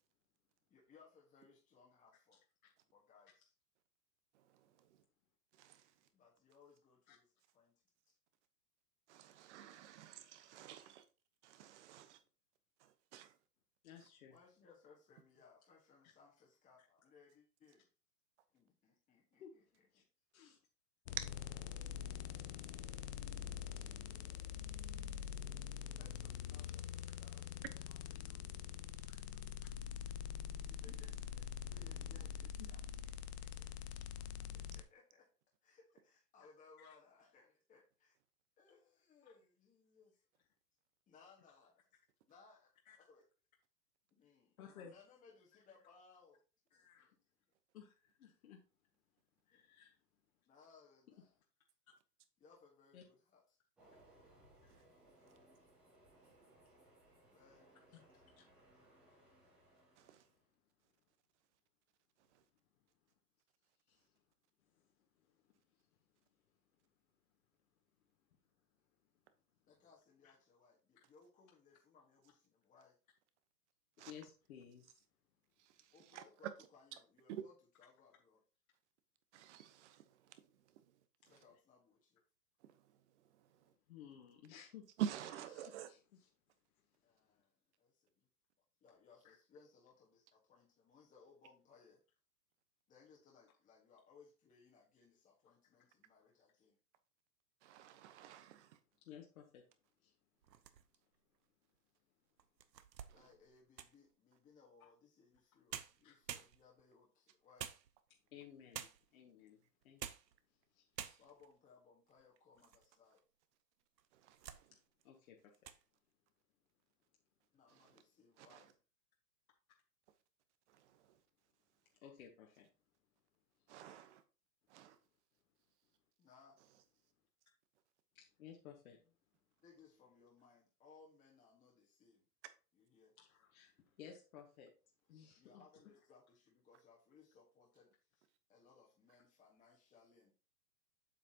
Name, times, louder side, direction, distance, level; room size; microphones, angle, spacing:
voice 1, 0.7-2.4 2.9-3.5 6.1-8.1 14.3-17.9 18.5-20.1 21.7-22.6 25.9-28.1 30.7-32.8 33.4-35.3 35.6-38.2 38.6-40.2 41.1-41.8 42.3-43.3 44.1-44.6 44.8-46.4 46.7-47.1 49.5-49.6 50.5-51.3 52.4-53.6 55.2-55.3 57.2-58.1 69.7-73.0 75.9-78.4 81.2-82.2 87.0-88.3 88.8-92.0 92.9-96.8 103.1-107.7 111.2-113.2 117.5-118.8 126.2-126.6 129.6-132.3 132.7-133.2 135.1-138.2 138.5-140.3, left 5 dB, 15° left, 1.4 m, -66 dB
voice 2, 4.3-5.0 5.6-5.9 9.1-11.0 11.4-12.2 12.8-13.4 22.1-22.4 23.9-24.1 24.3-24.4 54.7-54.8 60.0-60.2 74.0-74.1 75.6-76.2 77.3-77.4 79.3-80.4 82.8-83.0 83.3-83.6 85.0-85.9 97.6-98.8 103.1-103.3 114.1-114.7 117.8-117.9 118.4-118.6 120.7-121.2 123.7-124.2 124.7-125.0, right 11 dB, 45° right, 1.1 m, -49 dB
voice 3, 13.8-14.4 19.4-19.5 19.9-20.0 20.3-20.6 28.3-28.4 29.1-29.2 30.9-31.0 32.6-32.8 36.8-36.9 42.9-43.0 44.6-44.9 46.7-47.1 47.7-48.6 49.5-50.0 52.9-53.0 54.6-54.8 58.4-58.5 63.9-64.1 64.6-65.8 70.2-70.3 74.0-74.9 81.2-81.3 83.9-84.9 85.5-86.3 89.2-89.4 99.0-99.6 100.0-100.1 104.8-104.9 106.0-106.2 108.3-110.0 110.7-111.2 114.7-114.8 115.0-115.6 122.0-122.7 124.0-124.1 128.2-129.1 133.2-134.7 135.1-135.6, left 8 dB, 55° left, 1.7 m, -58 dB
sound 1, 21.1-34.8, left 9 dB, 40° left, 0.7 m, -45 dB
Train, 53.8-60.5, right 1 dB, ahead, 0.4 m, -66 dB
Toy Gun, 100.4-101.2 101.8-101.9 102.4-104.1 105.4-105.5 105.7-106.9 107.6-108.3 108.7-109.2 109.8-110.4 110.6-110.7 111.0-111.5 112.1-112.9 113.2-113.3 114.0-114.7 115.0-115.2 115.5-115.8, right 9 dB, 85° right, 0.9 m, -50 dB
7.6 x 5.9 x 2.9 m
hypercardioid pair, 130°, 49 cm